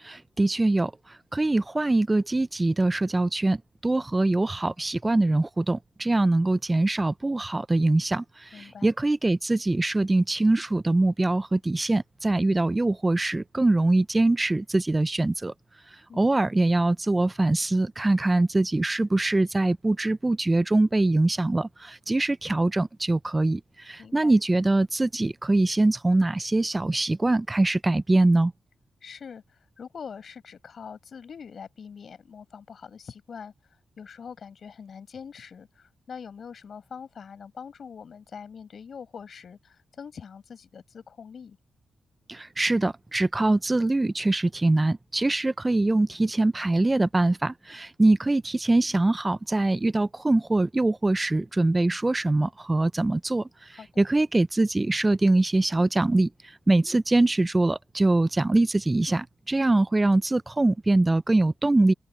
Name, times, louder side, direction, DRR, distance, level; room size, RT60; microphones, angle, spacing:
voice 1, 0.0-15.5 15.9-28.5 42.3-61.9, right 2 dB, 25° right, 0.6 m, -23 dB
voice 2, 8.5-8.9 16.1-16.3 24.0-24.3 29.0-33.5 34.0-41.6 53.8-54.0, left 6 dB, 60° left, 6.7 m, -43 dB
open air
supercardioid pair, 45°, 0 cm